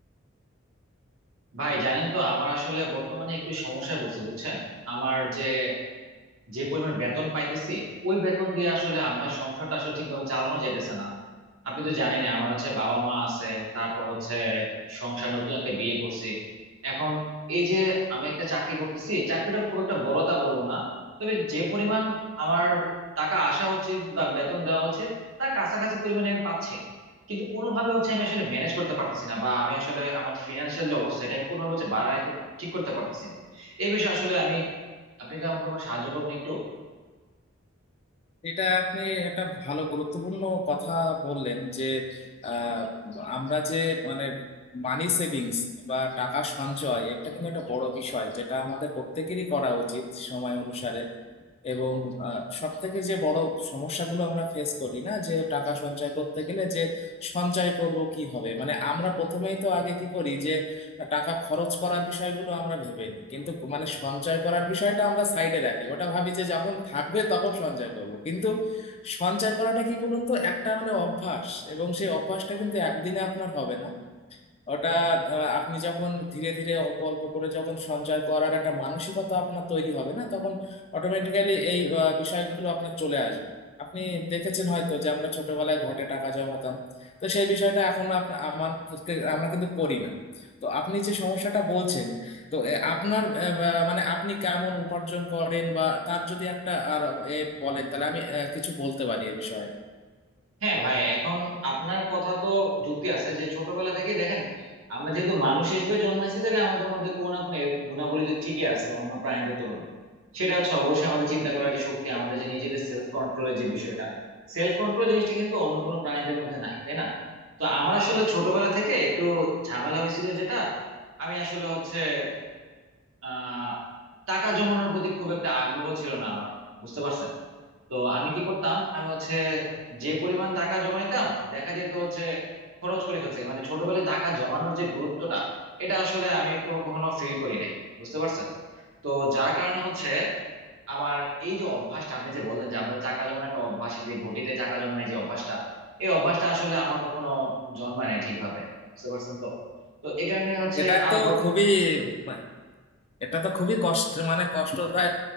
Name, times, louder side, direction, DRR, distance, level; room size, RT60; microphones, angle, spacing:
voice 1, 1.5-5.7 6.5-11.1 11.6-16.4 16.8-17.2 17.5-20.8 21.2-22.9 23.2-25.1 25.4-26.8 27.3-32.3 32.6-34.7 35.2-36.6 100.6-104.5 104.9-109.8 110.3-114.1 114.5-117.1 117.6-120.7 121.2-122.3 123.2-123.8 124.3-127.3 127.9-132.4 132.8-135.5 135.8-137.7 138.0-138.5 139.0-140.3 140.9-145.6 146.0-148.7 149.0-149.5 150.0-151.4, right 1 dB, 90° right, -3 dB, 1.0 m, -28 dB
voice 2, 38.4-44.4 44.7-51.1 51.6-74.0 74.7-83.4 83.8-90.1 90.6-99.7 150.7-152.4 153.3-155.1, left 2 dB, 30° left, 4 dB, 0.4 m, -28 dB
4.1 x 3.8 x 3.3 m, 1.4 s
head